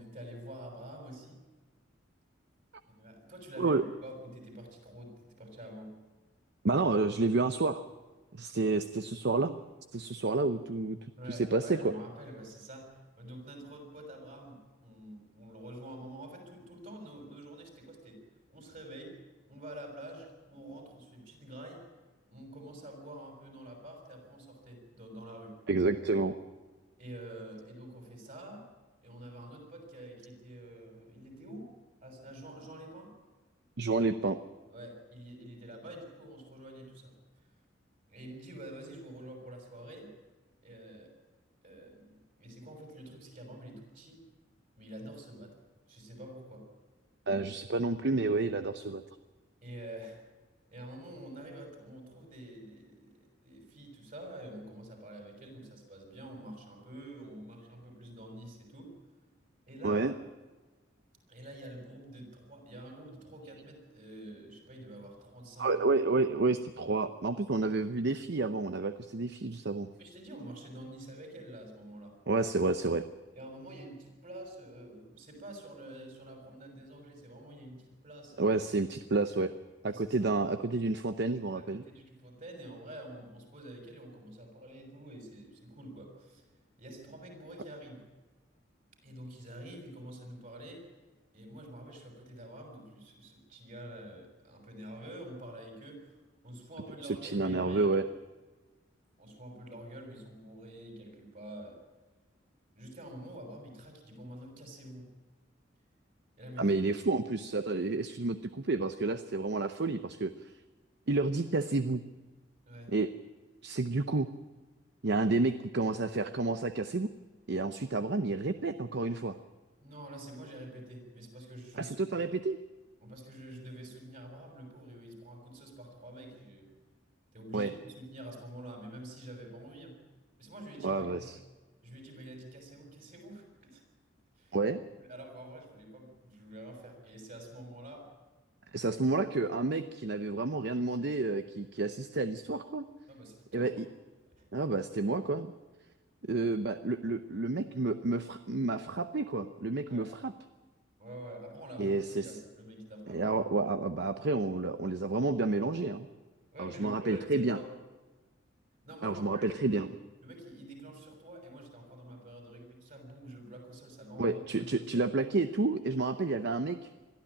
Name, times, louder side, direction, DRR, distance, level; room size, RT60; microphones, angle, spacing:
voice 1, 0.0-1.4 2.9-5.9 11.2-18.2 18.5-19.2 19.5-21.9 22.3-25.5 27.0-28.7 29.0-31.7 32.0-33.1 34.7-37.1 38.1-40.1 40.6-41.1 41.6-44.2 44.8-45.6 45.9-46.7 47.4-47.5 49.6-50.2 50.7-58.9 59.7-60.1 61.3-65.7 70.0-72.1 73.3-78.6 79.9-80.6 81.5-86.4 86.8-88.0 89.0-90.8 91.3-96.2 96.4-98.0 99.2-101.8 102.7-105.1 106.4-106.8 112.7-112.9 119.8-121.9 123.0-126.7 127.3-130.0 130.4-131.3 131.8-133.8 134.4-134.6 135.0-138.1 143.1-143.8 144.4-144.5 149.9-150.1 151.0-153.3 156.5-157.7 158.8-159.8 160.2-165.1, right 1 dB, 45° right, 3 dB, 6.6 m, -47 dB
voice 2, 6.6-7.8 8.3-9.6 9.9-11.0 11.3-11.9 25.7-26.3 33.8-34.4 47.3-49.0 59.8-60.1 65.6-69.9 72.3-73.0 78.4-79.5 79.8-81.8 97.0-98.1 106.6-110.5 111.1-112.0 112.9-113.1 113.6-114.3 115.0-117.1 117.5-119.4 121.8-122.6 127.5-127.7 130.8-131.2 134.5-134.8 138.7-142.8 143.5-143.8 144.5-145.5 146.3-150.3 151.8-152.3 153.1-156.1 156.6-157.6 159.0-159.9 164.2-166.8, right 3 dB, 65° right, 10 dB, 0.8 m, -30 dB
22.0 x 14.0 x 8.7 m, 1.2 s
head